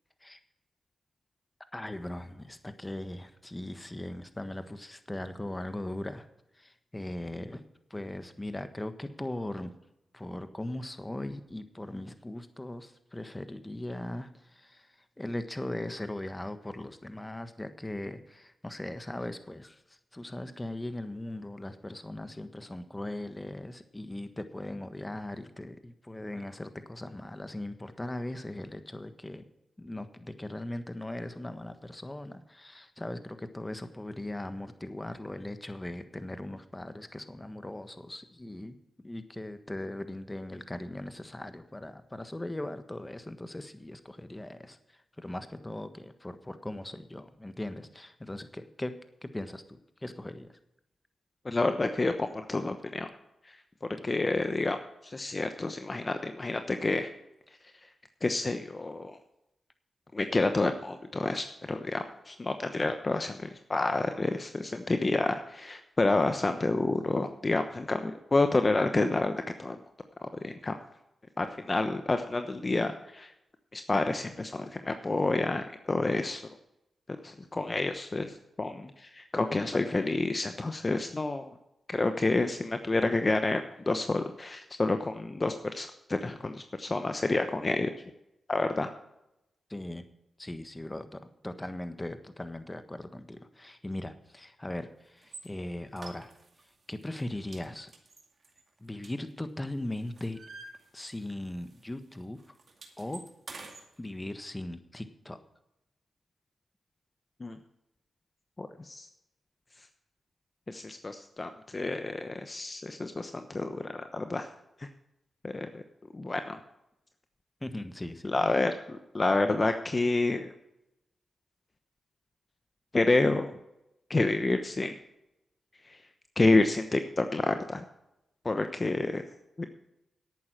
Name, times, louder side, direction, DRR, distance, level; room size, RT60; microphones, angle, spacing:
voice 1, 1.7-6.3 6.6-7.6 7.9-9.7 10.1-14.9 15.2-19.8 20.1-29.4 29.8-38.8 39.0-44.8 45.2-48.9 49.2-50.6 89.7-90.1 90.4-96.3 96.9-97.9 98.8-100.4 100.9-102.4 103.0-103.2 104.0-105.4 117.6-118.3, left 1 dB, 20° left, 10 dB, 1.4 m, -39 dB
voice 2, 51.4-53.1 54.0-54.8 55.0-57.1 58.2-59.2 60.1-69.8 70.4-70.7 71.4-73.3 73.7-76.4 77.2-78.3 78.6-81.5 81.9-87.9 88.5-88.9 107.4-107.6 108.6-109.1 110.7-114.5 115.4-115.8 116.1-116.6 118.2-120.5 122.9-123.5 124.1-124.9 126.4-127.8 128.4-129.2 129.6-129.7, left 2 dB, 40° left, 7 dB, 1.0 m, -29 dB
sound 1, 95.2-95.5 96.0-96.7 97.0-97.2 97.5-99.6 99.9-101.4 101.6-101.8 102.1-103.9, right 3 dB, 55° right, 2.2 m, -48 dB
11.0 x 8.8 x 6.0 m, 0.88 s
supercardioid pair, 40°, 0 cm